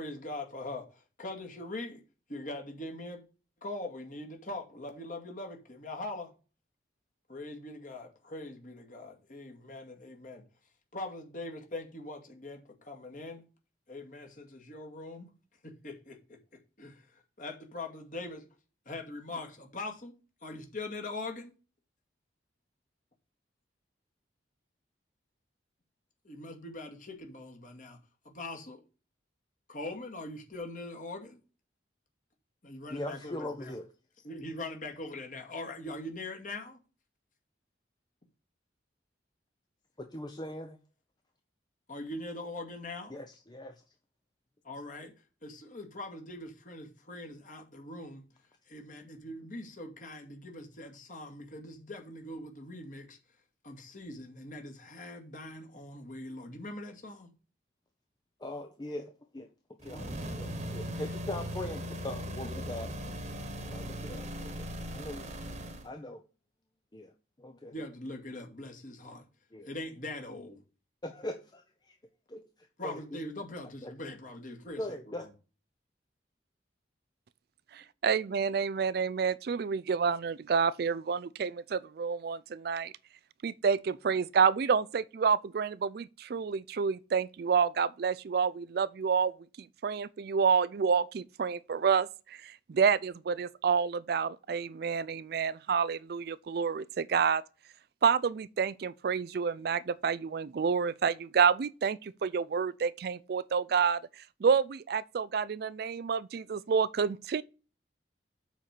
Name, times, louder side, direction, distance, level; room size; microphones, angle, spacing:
voice 1, 0.0-2.0 2.3-3.2 3.6-6.3 7.3-10.4 10.9-13.4 13.9-15.3 15.6-16.4 16.8-18.4 18.9-20.1 20.4-21.5 26.2-28.0 28.2-28.8 29.7-31.4 32.6-33.7 34.2-36.8 41.9-43.2 44.6-45.1 45.4-48.2 48.7-53.2 53.6-57.3 59.9-61.1 67.7-69.2 69.7-70.6 72.8-75.3, left 2 dB, 45° left, 2.1 m, -42 dB
voice 2, 32.9-33.9 40.0-40.8 43.1-43.7 58.4-59.5 59.8-62.9 63.7-65.6 65.8-66.2 66.9-67.1 67.4-67.7 69.5-69.7 71.0-71.9 72.3-72.4 72.8-73.2 73.8-73.9 74.8-75.3, left 1 dB, 25° left, 0.7 m, -41 dB
sound 1, 59.8-65.9, equal, 40° right, 1.4 m, -38 dB
voice 3, 77.7-82.9 83.4-89.3 89.8-92.1 92.4-97.4 98.0-104.0 104.4-107.4, right 6 dB, 55° right, 0.4 m, -29 dB
7.2 x 4.4 x 6.5 m
head